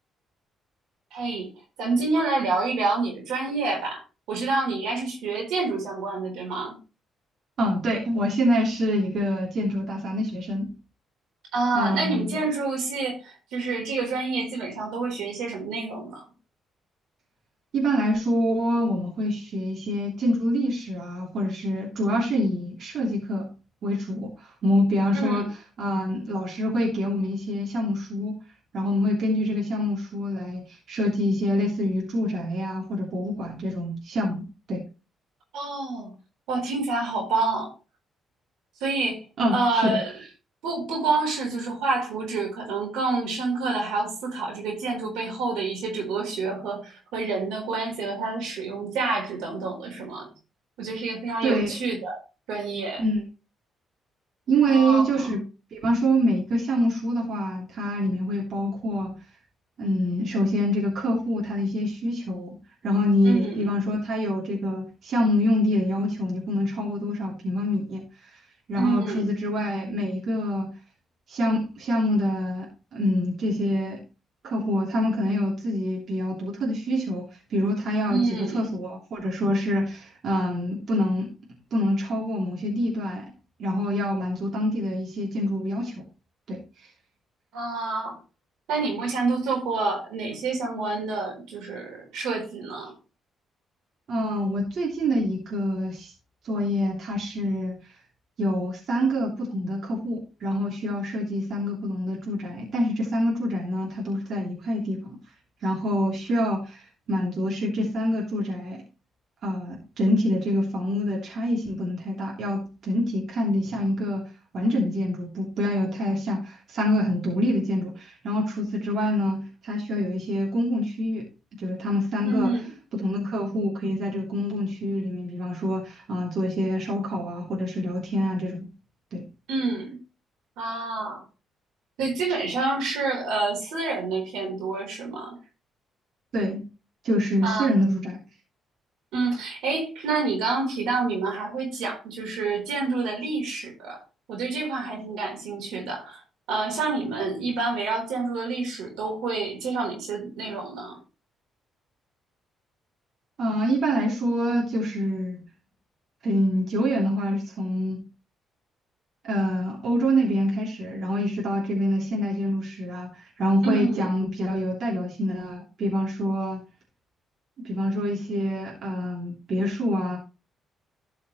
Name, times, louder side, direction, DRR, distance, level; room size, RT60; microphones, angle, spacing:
voice 1, 1.1-1.5 1.8-4.0 4.3-6.8 11.5-16.2 25.1-25.5 35.5-36.1 36.5-37.7 38.8-39.2 39.5-40.1 40.6-50.3 50.8-52.2 52.5-53.0 54.7-55.1 63.2-63.6 68.8-69.2 78.1-78.6 87.5-88.2 88.7-92.9 122.2-122.7 129.5-130.0 130.6-131.2 132.0-135.4 137.4-137.7 139.1-144.0 144.3-146.2 146.5-151.0 163.6-164.0, right 3 dB, 90° right, 0 dB, 3.9 m, -28 dB
voice 2, 7.6-10.7 11.7-12.4 17.7-23.5 23.8-24.3 24.6-25.4 25.8-28.4 28.7-34.8 39.4-39.9 51.4-51.7 53.0-53.2 54.5-55.4 55.7-59.1 59.8-62.6 62.8-68.0 68.7-70.7 71.3-72.7 72.9-74.0 74.4-81.3 81.7-83.3 83.6-85.9 86.5-86.6 94.1-96.1 96.4-97.8 98.4-105.2 105.6-106.8 107.1-108.8 109.4-114.3 114.5-121.2 121.6-122.5 122.9-128.7 129.1-129.2 136.3-136.6 137.0-138.2 153.4-155.4 156.2-158.0 159.2-163.1 163.4-166.6 167.6-170.2, equal, 60° right, -3 dB, 3.1 m, -26 dB
12.5 x 5.7 x 3.2 m, 0.31 s
cardioid pair, 90°, 0 cm